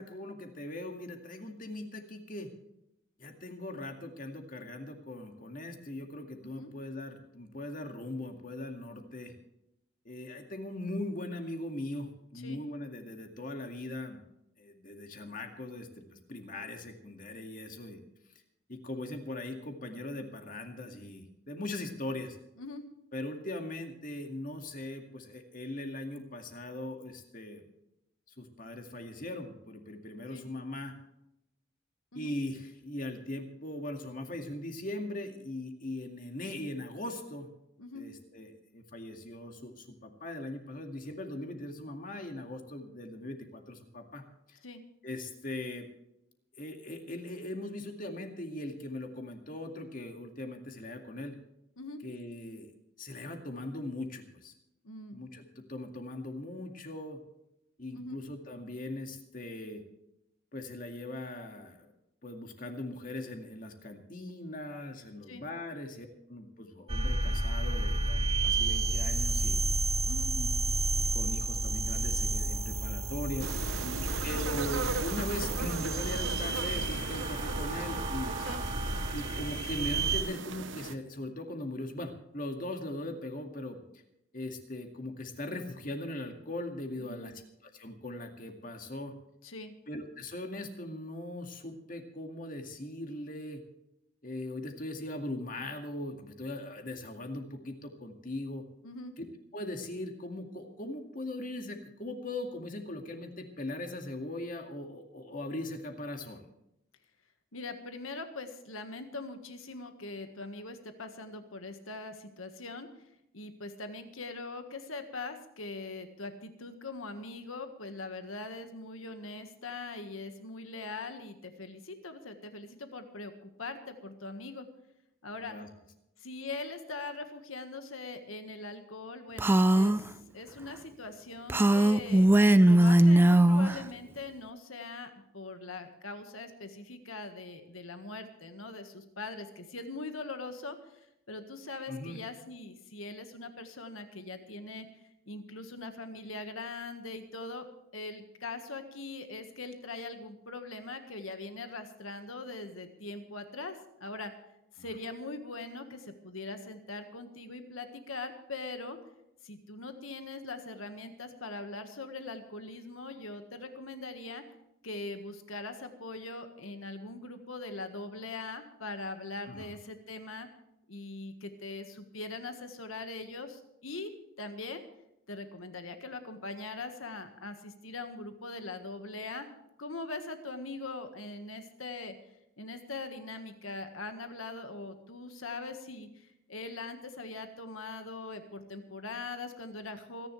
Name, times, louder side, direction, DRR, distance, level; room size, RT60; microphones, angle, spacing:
voice 1, 0.0-2.5 3.2-9.3 10.1-14.2 14.6-16.0 16.3-18.0 18.7-22.4 23.1-27.6 28.4-30.9 32.1-37.5 37.9-44.6 45.0-45.9 46.6-51.3 52.0-52.7 53.0-54.5 55.1-57.2 57.8-59.8 60.5-61.9 62.2-69.6 70.3-70.5 71.0-73.5 74.2-78.4 79.1-83.8 84.3-87.3 87.6-89.1 89.9-93.6 94.2-98.6 99.2-99.3 99.5-106.5 125.4-125.7 141.9-142.2 154.8-154.9 169.5-169.7, left 1 dB, 40° left, 4 dB, 2.1 m, -40 dB
voice 2, 54.8-55.2 58.0-58.2 65.3-65.4 70.0-70.3 73.8-74.1 78.4-78.6 87.0-87.4 89.4-89.7 98.8-99.1 107.5-112.9 113.3-124.7 125.2-125.6 126.2-130.1 130.3-140.8 141.3-144.9 145.3-147.6 147.9-154.3 154.7-159.0 159.4-164.4 164.8-170.5 170.9-174.1 174.4-174.8 175.3-179.5 179.8-182.1 182.6-190.3, left 3 dB, 90° left, 7 dB, 1.6 m, -41 dB
sound 1, 66.9-80.2, right 2 dB, 30° right, 3.0 m, -31 dB
sound 2, 73.4-81.0, right 4 dB, 65° right, 0.8 m, -37 dB
Female speech woman speaking, 129.4-130.0 131.5-133.8, right 1 dB, 10° right, 0.4 m, -20 dB
27.5 x 10.5 x 3.3 m, 0.85 s
head